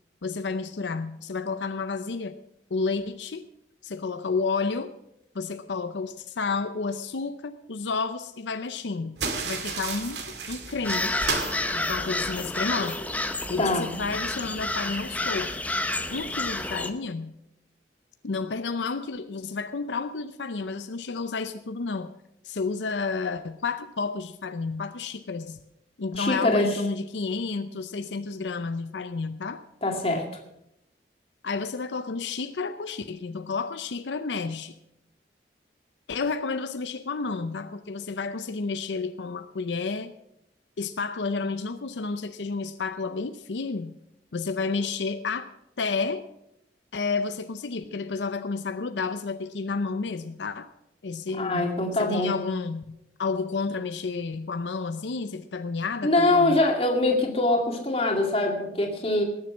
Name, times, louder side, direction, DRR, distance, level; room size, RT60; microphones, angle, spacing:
voice 1, 0.2-2.4 2.7-3.5 3.8-4.9 5.3-10.2 10.5-11.1 11.7-13.0 13.5-15.7 16.1-17.3 18.2-22.1 22.4-25.6 26.0-29.6 31.4-34.7 36.1-40.1 40.8-43.9 44.3-45.5 45.8-46.2 46.9-50.7 51.0-51.7 52.0-56.6, left 4 dB, 85° left, 10 dB, 0.6 m, -31 dB
sound 1, 9.2-12.5, right 4 dB, 75° right, 2.1 m, -33 dB
sound 2, 10.8-16.9, left 2 dB, 10° left, 0.7 m, -30 dB
voice 2, 13.6-13.9 26.2-26.8 29.8-30.2 51.3-52.4 56.0-59.2, left 2 dB, 35° left, 2 dB, 2.3 m, -23 dB
19.5 x 7.4 x 6.1 m, 0.81 s
head